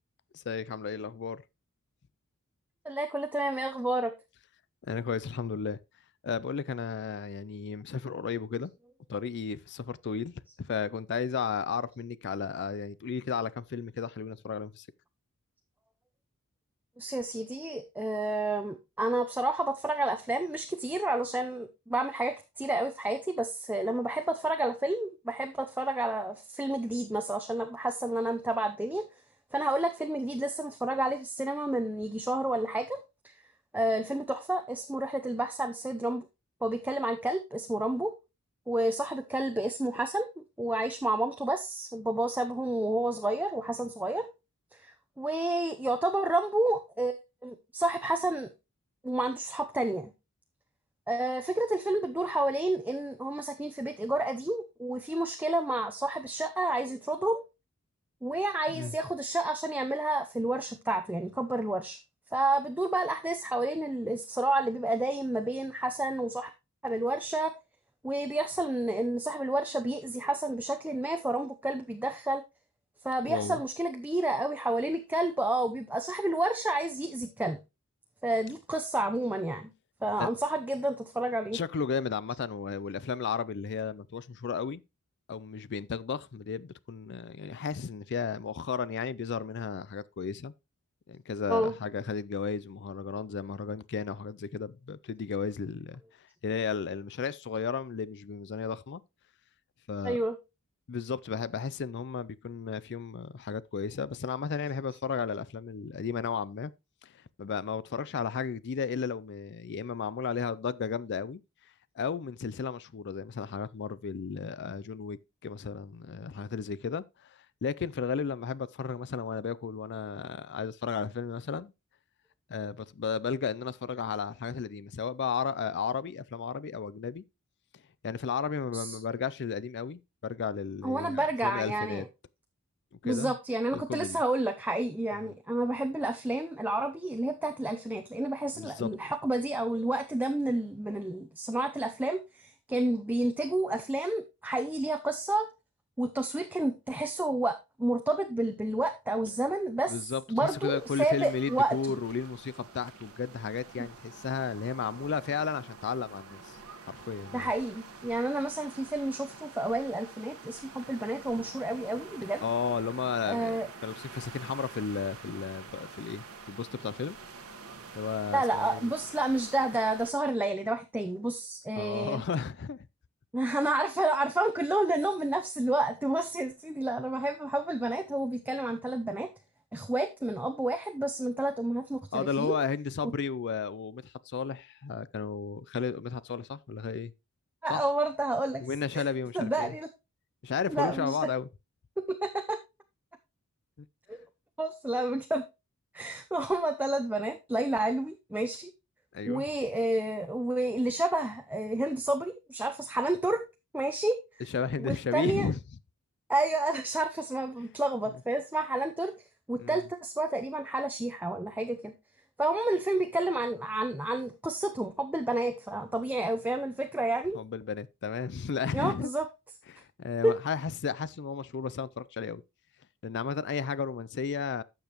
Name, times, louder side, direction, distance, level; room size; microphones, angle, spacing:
voice 1, 0.3-1.4 4.8-5.8 6.2-8.7 9.1-14.9 58.7-58.9 73.3-73.6 80.2-80.3 81.5-84.8 85.3-90.5 91.1-96.0 96.4-99.0 99.9-100.2 100.9-106.7 107.0-107.1 107.4-111.4 112.0-117.0 117.6-121.7 122.5-127.2 128.0-132.1 133.0-133.3 133.7-134.2 135.1-135.3 138.5-138.9 149.9-156.4 156.9-157.5 162.4-167.2 167.9-168.9 171.8-172.8 182.1-187.1 187.7-187.8 188.6-189.7 190.4-191.5 193.8-193.9 199.1-199.5 204.5-205.6 209.6-209.8 217.3-219.1 219.7-222.4 223.0-224.6, left 6 dB, 55° left, 0.4 m, -33 dB
voice 2, 2.8-4.1 17.0-29.0 29.5-33.0 33.7-36.3 36.6-38.1 38.7-44.3 44.7-48.5 49.0-50.1 51.1-57.4 58.2-62.0 62.3-66.5 66.8-67.5 68.0-72.4 73.0-77.6 78.2-79.7 80.0-81.6 91.5-91.7 100.0-100.4 128.7-129.0 130.8-132.1 133.0-145.5 146.0-150.0 150.3-151.8 153.8-153.9 157.3-162.4 163.3-163.7 168.3-172.2 173.3-179.3 179.7-182.6 187.6-188.6 189.3-189.9 190.7-191.2 192.0-192.6 194.1-194.2 194.6-195.4 195.9-198.7 199.2-203.4 203.7-204.2 204.9-205.5 206.3-209.1 209.5-211.9 212.4-217.4 218.7-219.3 220.2-220.3, right 1 dB, 10° right, 0.6 m, -30 dB
sound 1, 150.4-170.1, right 4 dB, 75° right, 1.4 m, -47 dB
12.0 x 7.0 x 3.0 m
head